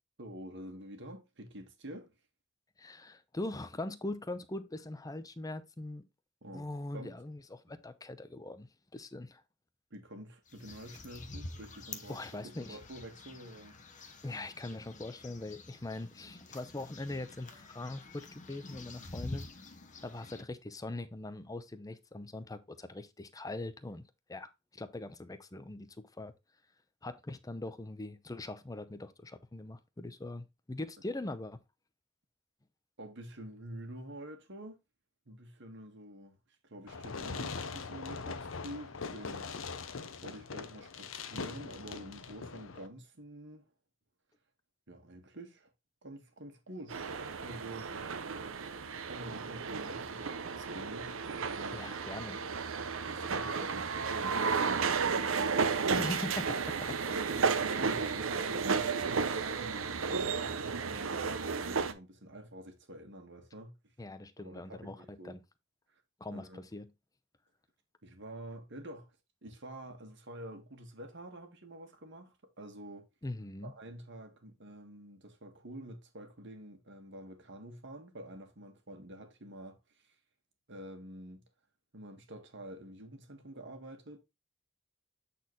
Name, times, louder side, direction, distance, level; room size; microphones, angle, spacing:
voice 1, 0.2-2.1 6.4-6.7 6.9-7.1 9.9-13.8 14.1-14.2 33.0-34.8 35.3-36.4 36.6-39.6 40.2-43.7 44.9-45.7 46.0-47.0 47.3-47.9 49.0-51.1 51.5-51.9 53.0-55.8 56.5-56.6 57.1-63.7 64.4-65.4 65.9-66.0 66.3-66.6 68.0-69.1 69.4-73.1 73.6-80.1 80.7-81.4 81.9-84.2, right 1 dB, 60° right, 1.7 m, -48 dB
voice 2, 2.8-6.0 6.5-9.4 12.1-12.8 14.2-19.5 20.0-24.0 24.3-26.3 27.0-31.6 51.7-52.4 55.9-56.5 57.1-57.2 64.0-65.4 66.2-66.9 73.2-73.7, left 2 dB, 20° left, 0.6 m, -41 dB
sound 1, 10.5-20.4, left 3 dB, 40° left, 0.9 m, -48 dB
Fireworks, 36.9-42.9, left 4 dB, 70° left, 0.8 m, -41 dB
sound 2, 46.9-61.9, right 5 dB, 75° right, 0.7 m, -33 dB
8.0 x 4.2 x 3.9 m
head